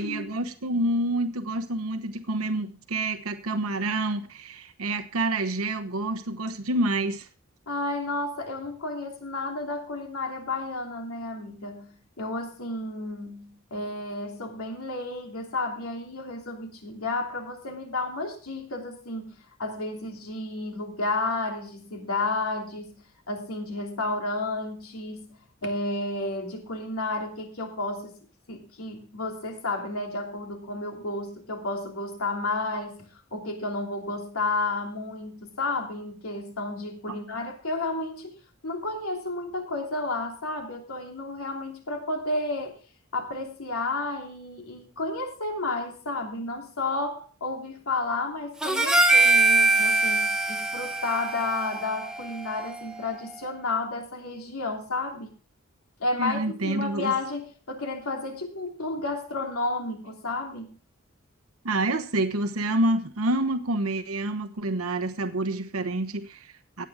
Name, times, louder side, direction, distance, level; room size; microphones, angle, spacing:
voice 1, 0.0-7.3 37.1-37.2 56.2-57.1 61.6-66.8, right 2 dB, 90° right, 1.1 m, -28 dB
voice 2, 7.7-28.2 28.5-38.4 38.6-42.8 43.1-55.3 56.0-60.7, left 2 dB, 90° left, 3.2 m, -32 dB
Harmonica, 48.6-53.1, right 3 dB, 5° right, 0.9 m, -23 dB
16.0 x 9.5 x 3.5 m
head